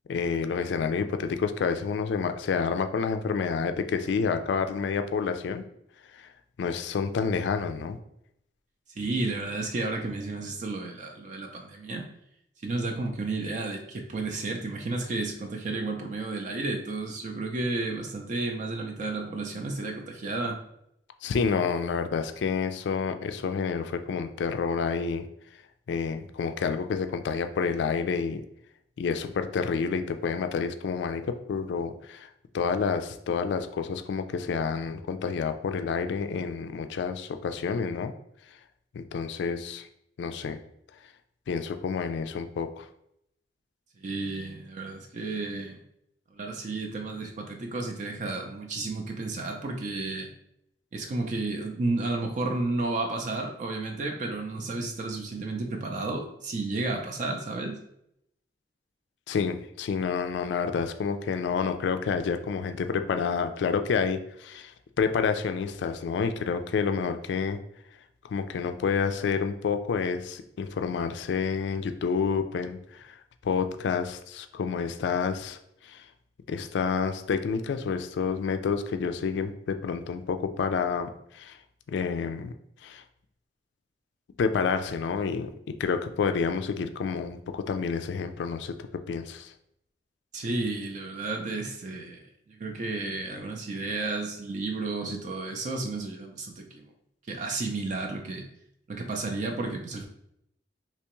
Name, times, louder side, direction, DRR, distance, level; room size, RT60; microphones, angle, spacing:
voice 1, 0.1-5.6 6.2-6.3 6.6-8.0 21.2-25.2 25.9-28.4 29.0-32.3 32.5-38.1 38.9-39.9 40.2-40.6 41.5-42.9 59.3-67.6 68.2-73.1 73.4-75.6 75.8-76.0 76.5-81.6 81.9-82.5 82.8-83.0 84.4-85.5 85.8-88.8 89.1-89.5, left 5 dB, 75° left, 9 dB, 0.3 m, -29 dB
voice 2, 9.0-12.0 12.6-20.6 44.0-45.8 46.3-50.3 50.9-57.8 90.3-96.9 97.3-98.5 98.9-100.1, right 3 dB, 45° right, 2 dB, 0.4 m, -32 dB
3.4 x 2.9 x 3.0 m, 0.76 s
head